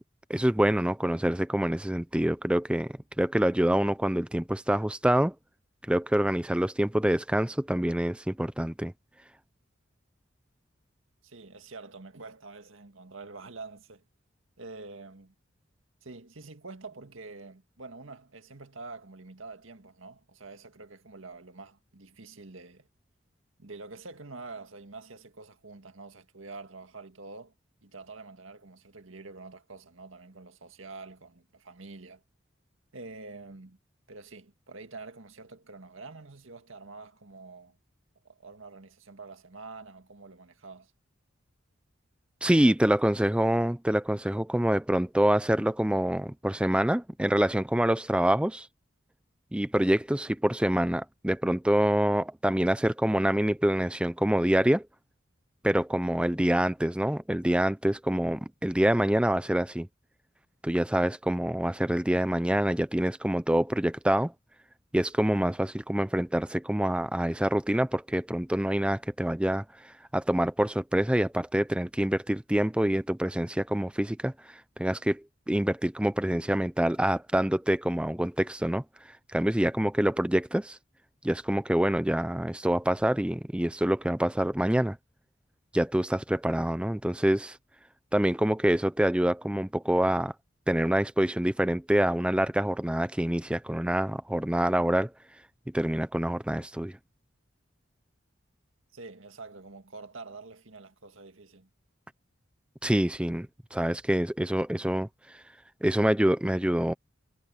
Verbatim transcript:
Eso es bueno, ¿no? Conocerse como en ese sentido. Creo que, creo que lo ayuda a uno cuando el tiempo está ajustado. Creo que organizar los tiempos de descanso también es importante. Sí, es cierto, me cuesta a veces encontrar el balance. Eh, sí, sí, sí, cuesta porque, bueno, uno es- siempre está como limitado de tiempos, ¿no? O sea, eso creo que es como la- lo más difícil de, de lo que sea que uno haga, o sea, y más si hace cosas juntas, ¿no? O sea, estudiar, trabajar y todo, y tratar de mantener como cierto equilibrio con otras cosas, ¿no? También con lo social, con la familia. Eh, pero sí, por ahí tener como cierto cronograma, no sé si vos te armabas como una organización para la semana o cómo lo manejabas. Sí, te lo aconsejo, te lo aconsejo como de pronto hacerlo como por semana en relación como a los trabajos y proyectos, sí por semana. De pronto también hacer como una mini planeación como diaria, pero como el día antes, ¿no? El día antes, como el día de mañana va a ser así. Tú ya sabes cómo va a ser el día de mañana, ya tienes como todo proyectado y es como más fácil como enfrentarse como a, a esa rutina porque de pronto no hay nada que te vaya a tomar por sorpresa y aparte de tener que invertir tiempo y de tu presencia como física, tengas que invertir como presencia mental adaptándote como a un contexto, ¿no? En cambio, si ya como que lo proyectas, ya es como que bueno, ya esto va a pasar y, y esto es lo que va a pasar mañana, ya tú estás preparado, ¿no? Entonces, también como que eso te ayuda como un poco a tener una disposición diferente a una larga jornada que inicia con una jornada laboral y termina con una jornada de estudio. Sí, exacto, como cortar, darle fin a las cosas difíciles. Sí, sí, sabes que es- eso, eso, eso me ayudó, me ayudó.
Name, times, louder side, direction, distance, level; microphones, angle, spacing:
voice 1, 0.3-5.3 5.9-8.9 42.4-48.7 49.5-54.9 55.6-59.9 60.6-64.3 64.9-80.8 81.2-85.0 85.7-87.6 88.1-90.3 90.7-95.1 95.7-97.0 102.8-105.4 105.8-106.9, right 1 dB, 5° right, 0.5 m, -26 dB
voice 2, 11.2-14.0 14.6-15.3 16.0-22.9 23.6-27.5 27.8-32.2 32.9-33.8 34.1-37.8 38.2-40.9 98.9-101.7, right 3 dB, 90° right, 1.9 m, -46 dB
head